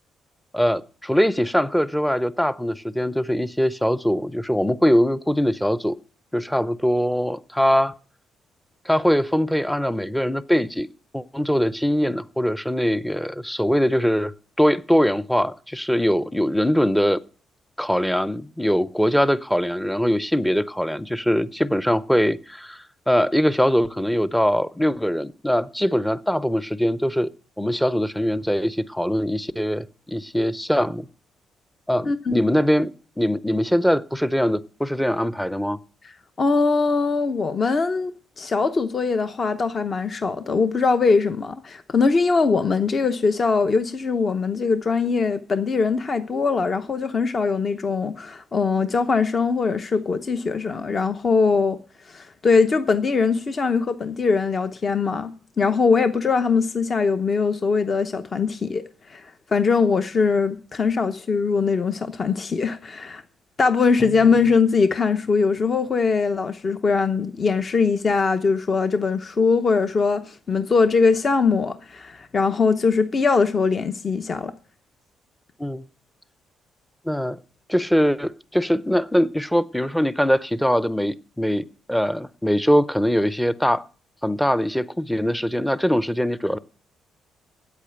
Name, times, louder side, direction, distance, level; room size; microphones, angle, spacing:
voice 1, 0.5-6.0 6.3-7.9 8.9-10.9 11.1-14.3 14.6-17.2 17.8-27.3 27.6-31.1 31.9-32.9 33.2-35.8 75.6-75.8 77.1-77.4 77.7-83.8 84.2-86.6, equal, 5° left, 0.6 m, -22 dB
voice 2, 32.1-32.4 36.4-51.8 52.1-58.8 59.1-59.2 59.5-63.2 63.6-74.5, left 4 dB, 40° left, 0.8 m, -21 dB
8.5 x 8.3 x 8.8 m
cardioid pair, 90°, 0 cm